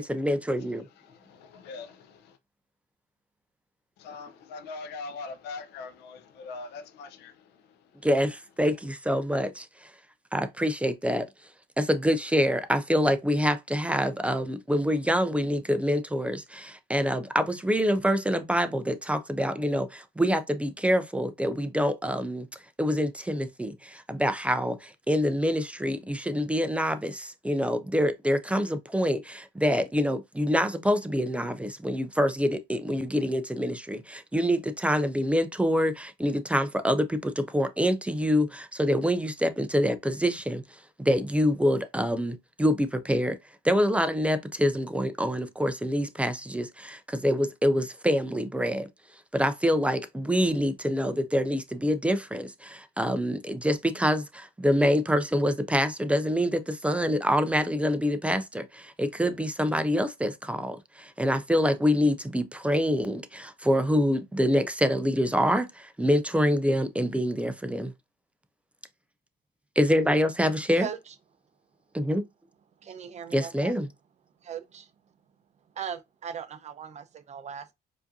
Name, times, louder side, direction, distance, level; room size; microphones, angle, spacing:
voice 1, 0.0-0.8 8.0-9.9 10.3-11.3 11.8-22.5 22.8-40.6 41.0-43.4 43.6-48.9 49.3-67.9 69.8-70.9 71.9-72.2 73.3-73.9, equal, 5° right, 0.4 m, -26 dB
voice 2, 0.6-2.4 4.0-8.1, left 4 dB, 80° left, 0.7 m, -42 dB
voice 3, 70.7-71.1 72.8-73.7 74.4-74.9 75.6-77.7, right 8 dB, 45° right, 0.6 m, -39 dB
4.7 x 2.6 x 2.6 m
cardioid pair, 110°, 17 cm